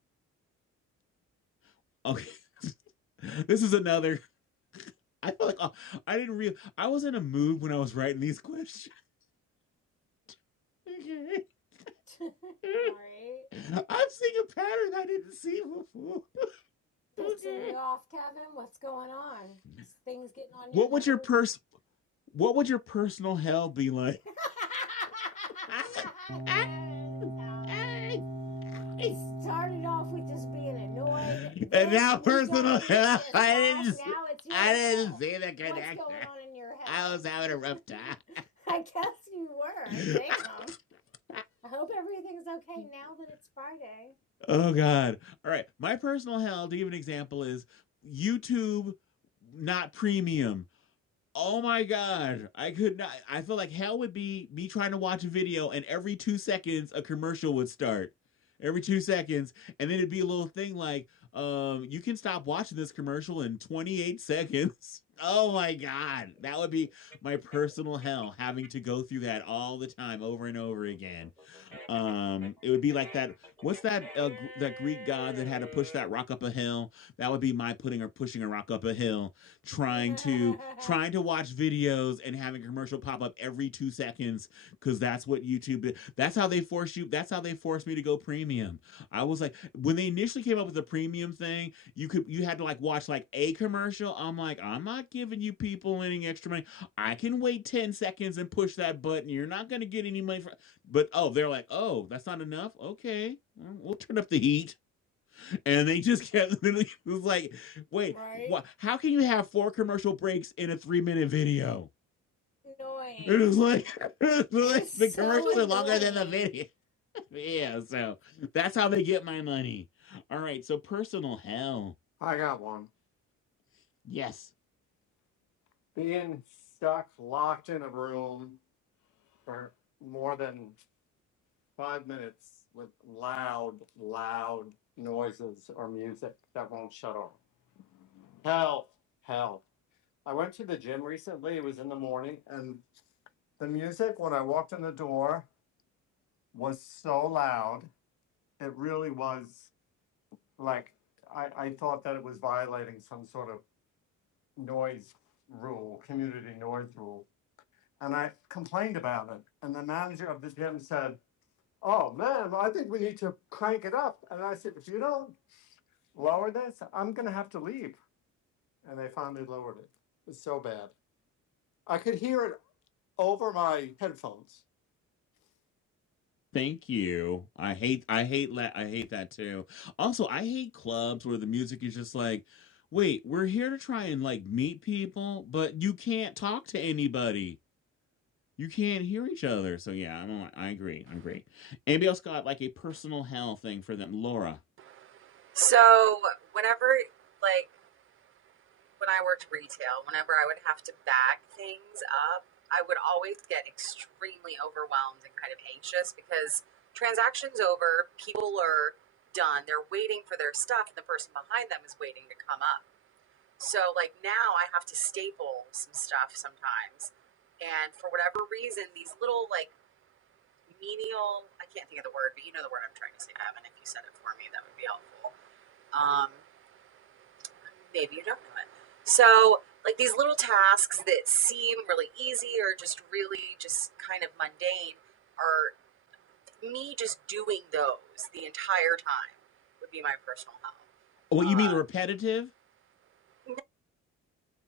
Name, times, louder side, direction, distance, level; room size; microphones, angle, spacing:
voice 1, 2.0-2.7 3.2-4.2 4.7-4.9 5.2-8.9 10.9-11.4 12.6-12.9 13.5-16.6 17.2-17.7 20.7-21.6 22.3-24.2 25.7-26.1 26.5-26.7 27.2-27.3 27.7-28.2 28.7-29.2 31.2-34.1 34.5-35.9 36.9-38.2 39.9-40.8 41.3-41.4 42.8-42.9 44.5-47.6 48.0-48.9 49.5-50.6 51.3-58.1 58.6-61.0 61.3-73.3 73.6-80.5 80.8-100.5 100.9-104.7 105.4-108.1 108.5-111.9 113.3-116.6 117.1-121.9 124.0-124.5 176.5-182.4 182.9-187.6 188.6-194.6 241.3-242.5, left 8 dB, 45° left, 0.7 m, -30 dB
voice 2, 12.1-13.5 17.2-19.6 20.1-21.3 24.4-27.9 29.0-29.2 29.4-35.2 35.6-40.7 41.6-44.2 79.7-81.0 108.1-108.6 112.6-113.5 114.6-116.5, left 1 dB, 25° left, 1.8 m, -38 dB
sound 1, 26.3-31.3, right 1 dB, 15° right, 1.1 m, -38 dB
sound 2, 65.5-68.9 69.3-76.1, left 1 dB, 5° left, 2.4 m, -47 dB
voice 3, 122.2-122.9 126.0-126.4 126.8-128.6 129.5-129.7 130.0-130.7 131.8-132.3 132.7-137.3 138.1-138.8 139.3-139.6 140.3-142.8 143.6-145.4 146.5-147.9 148.6-149.5 150.6-150.8 151.3-153.6 154.6-155.0 155.5-157.2 158.0-161.2 161.8-165.3 166.2-167.9 168.8-169.9 170.3-170.9 171.9-172.6 173.2-174.6, left 13 dB, 80° left, 0.6 m, -33 dB
voice 4, 195.5-197.1 197.4-197.6 199.0-200.7 201.1-202.4 202.7-205.1 205.4-206.6 206.9-208.9 209.3-212.8 213.6-216.9 217.6-219.7 220.8-221.5 221.7-223.5 223.9-224.0 224.2-225.3 225.9-226.4 227.6-234.9 235.4-235.7 236.6-239.3 239.9-240.3 240.6-240.7 241.4-241.8 243.5-243.6, right 9 dB, 45° right, 0.5 m, -28 dB
3.6 x 2.2 x 4.1 m
cardioid pair, 90°, 30 cm